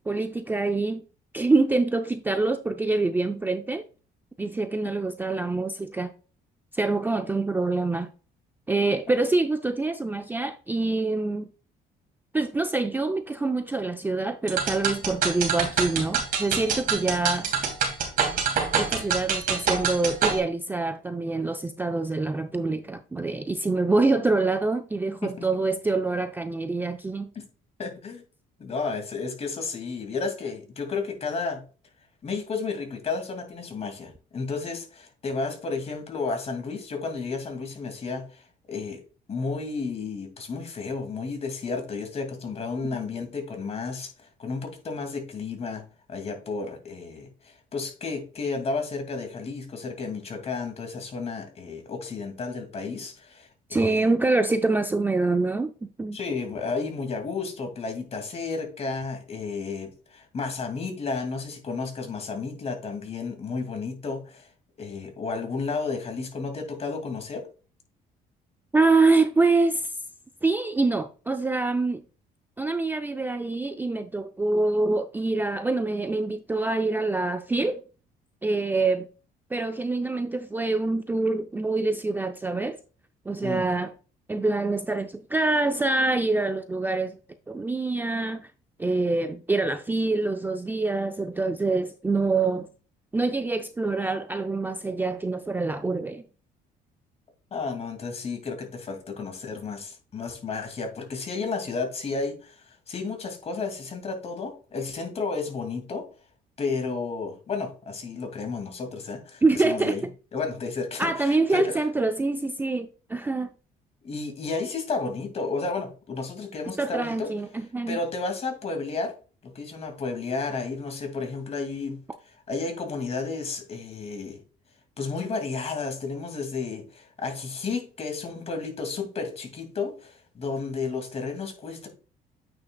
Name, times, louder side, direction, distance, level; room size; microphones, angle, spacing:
voice 1, 0.1-1.0 1.3-3.8 4.4-6.1 6.7-8.1 8.7-11.5 12.3-17.5 18.8-27.3 53.7-55.7 56.0-56.2 68.7-69.9 70.4-72.0 72.6-77.8 78.4-79.1 79.5-82.8 83.3-83.9 84.3-87.2 87.5-88.5 88.8-92.7 93.1-96.2 109.4-110.1 111.0-113.5 116.8-117.5 117.7-118.0, right 3 dB, 10° right, 0.4 m, -25 dB
sound 1, 14.5-20.4, right 6 dB, 55° right, 2.9 m, -26 dB
voice 2, 27.8-28.2 28.6-31.6 32.2-38.4 38.7-39.0 39.3-44.1 44.4-45.8 46.1-54.1 56.1-64.5 64.8-67.5 83.4-83.7 97.5-102.6 102.9-106.1 106.6-110.0 110.3-111.8 114.0-117.3 117.9-119.2 119.5-122.0 122.5-124.4 125.0-131.9, left 4 dB, 40° left, 2.4 m, -32 dB
8.9 x 6.1 x 2.3 m
cardioid pair, 110°, 17 cm